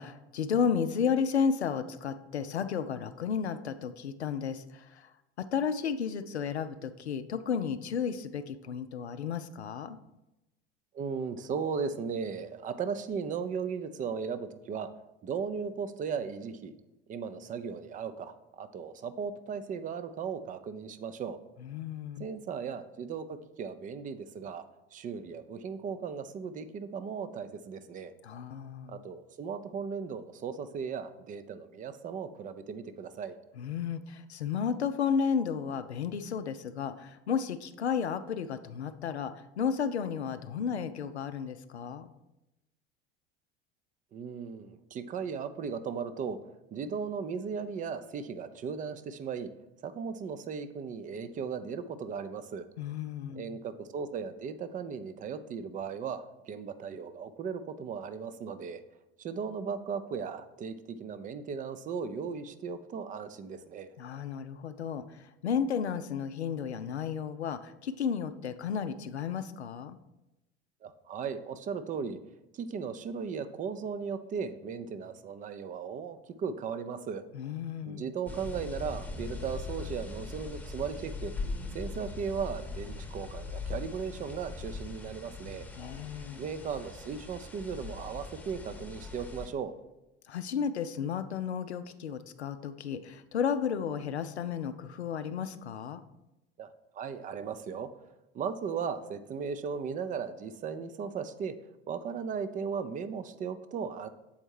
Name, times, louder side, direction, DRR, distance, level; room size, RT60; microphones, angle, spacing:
voice 1, 0.0-5.1 5.4-10.0 21.6-22.3 28.2-29.0 33.6-42.1 52.8-53.5 64.0-65.1 65.4-70.0 77.3-78.0 85.8-86.4 90.3-96.0, left 7 dB, 85° left, 10 dB, 0.5 m, -33 dB
voice 2, 10.9-14.9 15.2-16.7 17.1-21.4 22.2-24.7 24.9-28.1 28.9-33.3 44.1-46.4 46.7-49.5 49.8-52.7 53.3-58.8 59.2-60.7 61.0-63.9 70.8-72.2 72.5-77.2 77.9-81.3 81.7-85.6 86.4-89.7 96.6-96.7 96.9-97.9 98.3-101.5 101.9-104.1, right 6 dB, 25° right, 12 dB, 0.5 m, -37 dB
sound 1, 78.3-89.5, left 3 dB, 5° left, 0.9 m, -40 dB
7.2 x 4.3 x 4.6 m, 0.95 s
figure-of-eight pair, 70°, 32 cm